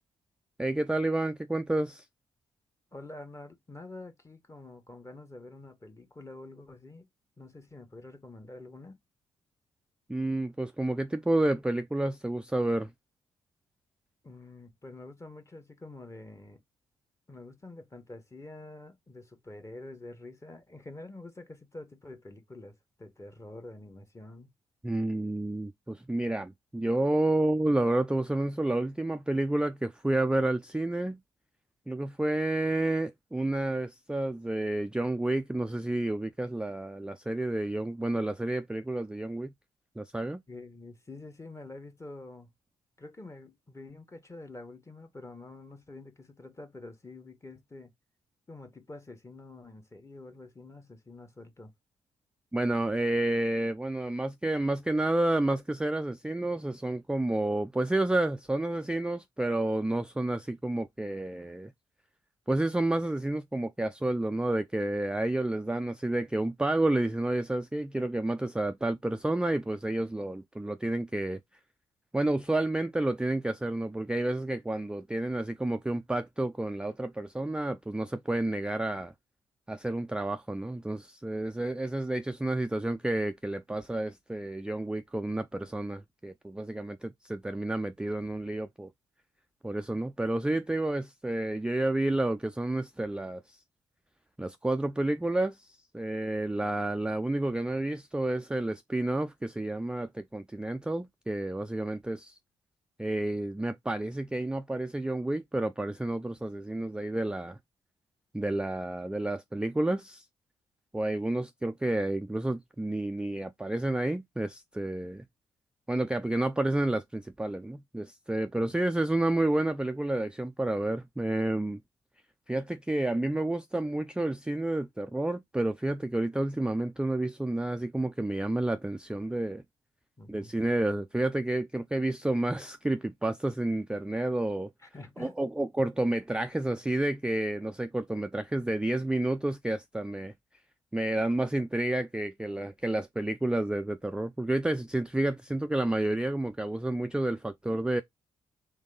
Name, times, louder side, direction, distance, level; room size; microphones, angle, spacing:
voice 1, 0.6-2.0 10.1-12.9 24.8-31.2 31.9-39.5 40.0-40.4 52.5-61.7 62.5-71.4 72.1-79.1 79.7-88.9 89.6-93.6 94.4-102.4 103.0-107.6 108.3-110.2 110.9-115.2 115.9-121.8 122.5-129.6 130.3-134.7 135.2-140.3 140.9-148.0, right 1 dB, 5° right, 0.4 m, -30 dB
voice 2, 2.9-7.1 7.4-9.0 14.2-16.6 17.3-24.5 40.5-42.5 43.0-47.9 48.5-51.7 118.5-118.7 130.2-130.5 134.8-135.3, left 2 dB, 25° left, 1.3 m, -47 dB
3.5 x 3.3 x 3.8 m
hypercardioid pair, 45°, 13 cm